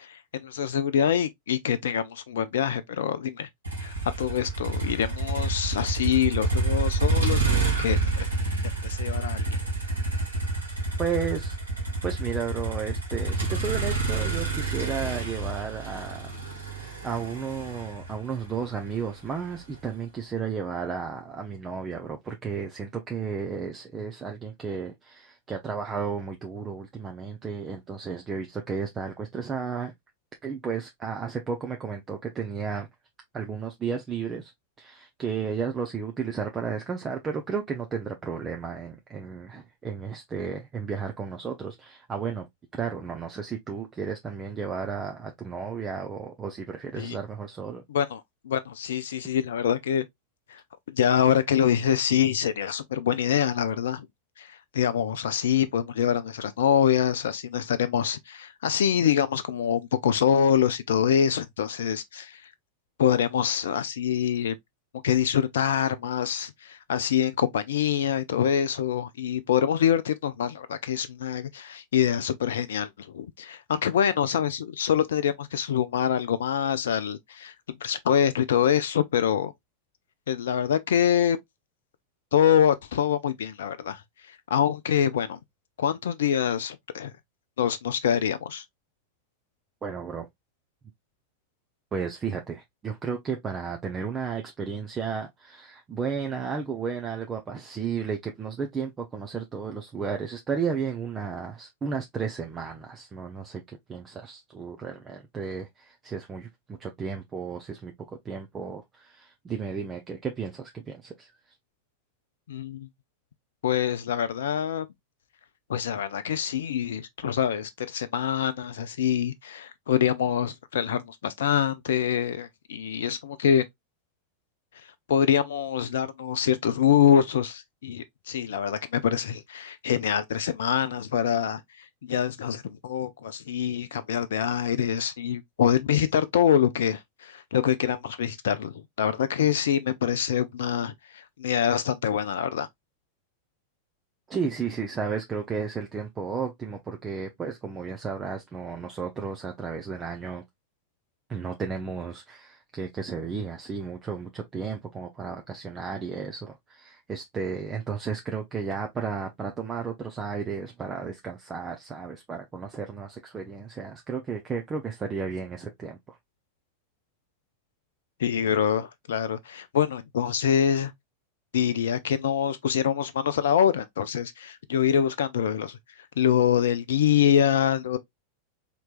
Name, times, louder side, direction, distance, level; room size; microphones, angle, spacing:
voice 1, 0.0-3.5 3.8-8.3 8.8-9.5 47.0-47.2 47.9-48.2 48.4-50.0 50.5-50.6 50.9-54.1 54.4-62.4 63.0-64.6 65.0-77.5 77.8-79.5 80.3-81.4 82.3-84.0 84.5-85.4 85.8-87.1 87.6-88.6 112.5-112.9 113.6-114.9 115.7-123.6 125.1-131.6 132.0-142.7 168.2-170.9 171.5-175.8 176.2-178.0, left 9 dB, 60° left, 0.4 m, -25 dB
Motor vehicle (road), 3.6-19.8, right 3 dB, 90° right, 1.8 m, -28 dB
voice 2, 11.0-16.3 16.6-29.9 30.4-32.9 33.3-34.5 34.8-42.5 42.7-47.8 89.8-90.3 91.9-111.3 144.3-150.4 151.3-166.2, right 6 dB, 20° right, 0.6 m, -33 dB
4.4 x 3.0 x 2.4 m
figure-of-eight pair, 90°, 0 cm